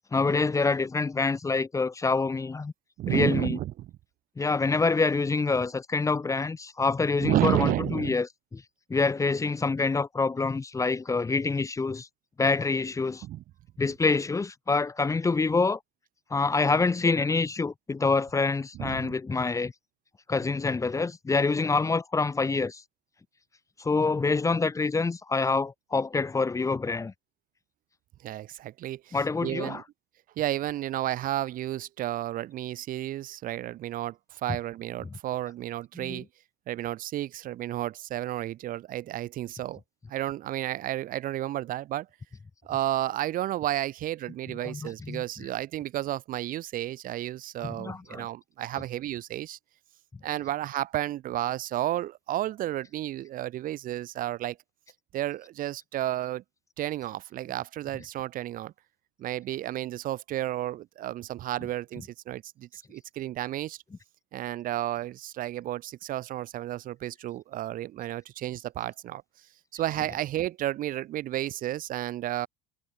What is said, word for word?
Nowadays, there are different brands like uh, Xiaomi, Realme. Yeah, whenever we are using uh, such kind of brands, after using for one to two years, we are facing some kind of problems like uh, heating issues, battery issues, display issues. But coming to Vivo, uh, I haven't seen any issue with our friends and with my cousins and brothers. They are using almost from five years. So based on that reasons, I have opted for Vivo brand. Yeah, exactly. What about you? Even yeah, even you know, I have used uh, Redmi series, right? Redmi Note five, Redmi Note four, Redmi Note three, Redmi Note six, Redmi Note seven or eight, or I, I think so. I don't. I mean, I, I I don't remember that, but uh, I don't know why I hate Redmi devices, because I think because of my usage, I use uh, you know, I have a heavy usage. And what happened was, all all the Redmi uh, devices are like, they're just uh, turning off. Like after that, it's not turning on. Maybe, I mean, the software or um, some hardware things, it's no, it's it's, it's getting damaged. And uh, it's like about six thousand or seven thousand rupees to uh, re- you know, to change the parts now. So I ha- I hate Redmi Redmi devices. And uh,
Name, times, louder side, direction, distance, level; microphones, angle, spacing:
voice 1, 0.1-2.7 3.1-3.6 4.4-8.6 8.9-12.1 12.4-13.2 13.8-15.8 16.3-19.7 20.3-22.8 23.8-27.1 29.1-29.8 36.0-36.2 44.6-45.2 47.6-48.3, left 4 dB, 15° left, 1.1 m, -26 dB
voice 2, 3.0-3.9 7.2-8.2 13.2-13.4 18.7-19.1 28.2-29.8 30.4-36.3 36.7-39.8 40.1-42.1 42.6-49.6 50.2-54.6 55.1-56.4 56.8-58.7 59.2-63.8 64.3-69.2 69.7-72.5, right 14 dB, 50° right, 1.0 m, -32 dB
supercardioid pair, 95°, 18 cm